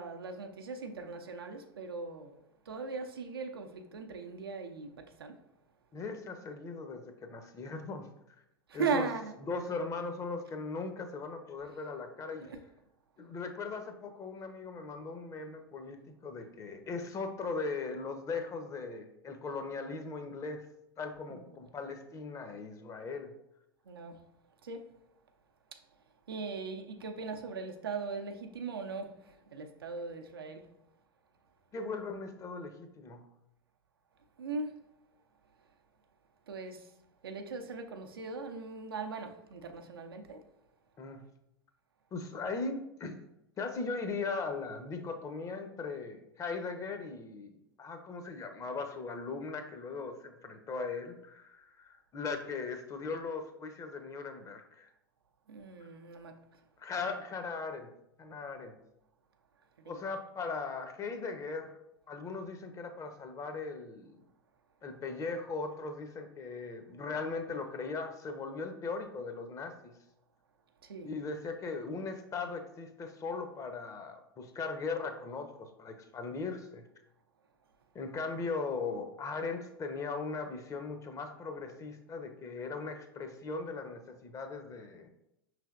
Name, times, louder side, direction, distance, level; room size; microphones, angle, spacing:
voice 1, 0.0-2.4 2.7-5.4 8.7-9.3 12.4-12.6 21.3-21.6 23.9-24.2 24.6-24.9 25.7-25.8 26.3-30.7 34.4-34.8 36.5-36.9 37.2-40.5 55.5-56.6 59.8-60.0 70.8-71.1, right 4 dB, 80° right, 0.5 m, -39 dB
voice 2, 5.9-8.1 8.7-9.1 9.4-12.5 13.2-20.7 21.0-23.3 31.7-33.3 41.0-41.2 42.1-43.2 43.6-54.9 56.8-57.9 58.2-58.8 59.8-61.8 62.1-64.2 64.8-70.0 71.0-76.8 77.9-85.1, left 4 dB, 25° left, 0.6 m, -39 dB
5.5 x 3.3 x 2.4 m
hypercardioid pair, 90°, 12 cm